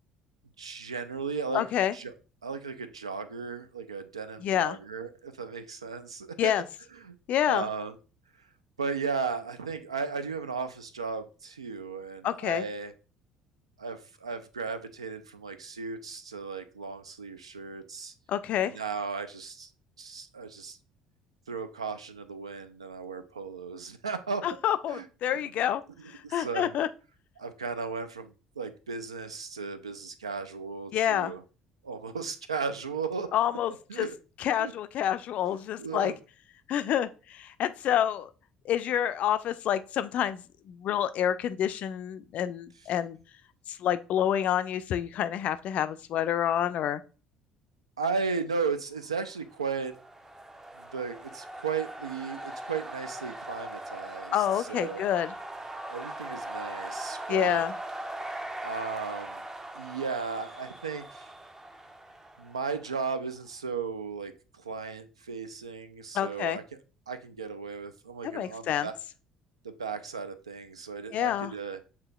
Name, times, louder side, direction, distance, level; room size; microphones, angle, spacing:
voice 1, 0.6-1.6 1.9-2.1 2.4-6.5 7.0-7.1 7.5-7.9 8.8-12.9 13.8-18.1 18.6-19.7 20.0-20.8 21.5-24.4 24.9-25.0 26.2-26.8 27.4-31.4 31.8-33.3 33.9-34.1 34.6-34.7 35.8-36.2 48.0-49.9 50.8-55.0 55.9-57.6 58.6-59.4 59.7-61.3 62.4-64.3 64.6-66.6 67.1-69.0 69.6-71.8, right 5 dB, 80° right, 0.3 m, -35 dB
voice 2, 1.5-1.9 4.4-4.8 6.4-6.6 7.3-7.7 12.2-12.6 18.3-18.7 24.4-26.9 30.9-31.3 33.3-34.1 34.4-36.1 36.7-38.3 38.7-43.2 43.7-47.0 54.3-55.3 57.3-57.7 66.1-66.6 68.2-68.9 71.1-71.5, left 10 dB, 50° left, 0.4 m, -28 dB
sound 1, 49.4-63.2, right 1 dB, 15° right, 0.5 m, -40 dB
7.2 x 2.8 x 2.3 m
figure-of-eight pair, 55°, 3 cm